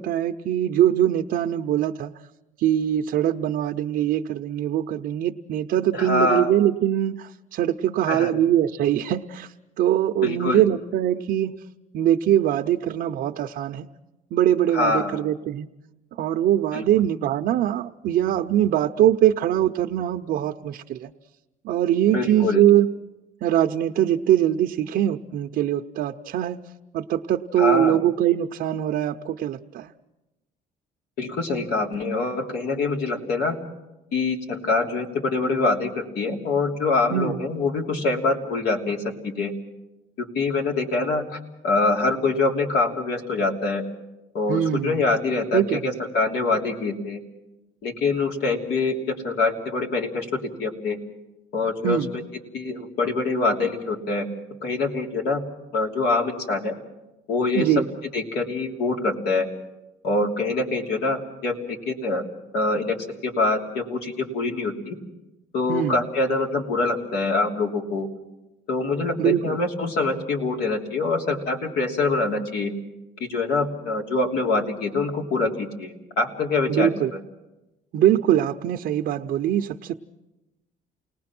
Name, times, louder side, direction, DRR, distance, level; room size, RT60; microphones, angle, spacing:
voice 1, 0.0-2.1 2.6-9.5 9.8-11.6 11.9-13.9 14.3-15.7 16.2-21.1 21.6-22.9 23.4-26.6 26.9-29.9 37.1-37.4 44.5-45.0 45.5-45.8 51.8-52.1 57.5-57.8 65.7-66.0 69.2-69.6 76.7-77.1 77.9-79.9, right 11 dB, 65° right, 4 dB, 0.7 m, -22 dB
voice 2, 5.9-6.5 8.1-8.4 10.2-10.6 14.7-15.2 16.7-16.8 22.1-22.6 27.6-28.0 31.2-33.6 34.1-39.5 40.2-41.4 41.6-43.8 44.3-47.2 47.8-49.0 49.2-51.0 51.5-52.0 52.5-54.3 54.6-55.4 55.7-56.8 57.3-57.7 58.1-59.5 60.0-62.2 62.5-63.0 63.2-65.0 65.5-68.1 68.7-72.7 73.2-77.2, left 3 dB, 80° left, 2 dB, 3.1 m, -24 dB
29.0 x 19.0 x 6.0 m, 1.0 s
cardioid pair, 110°, 17 cm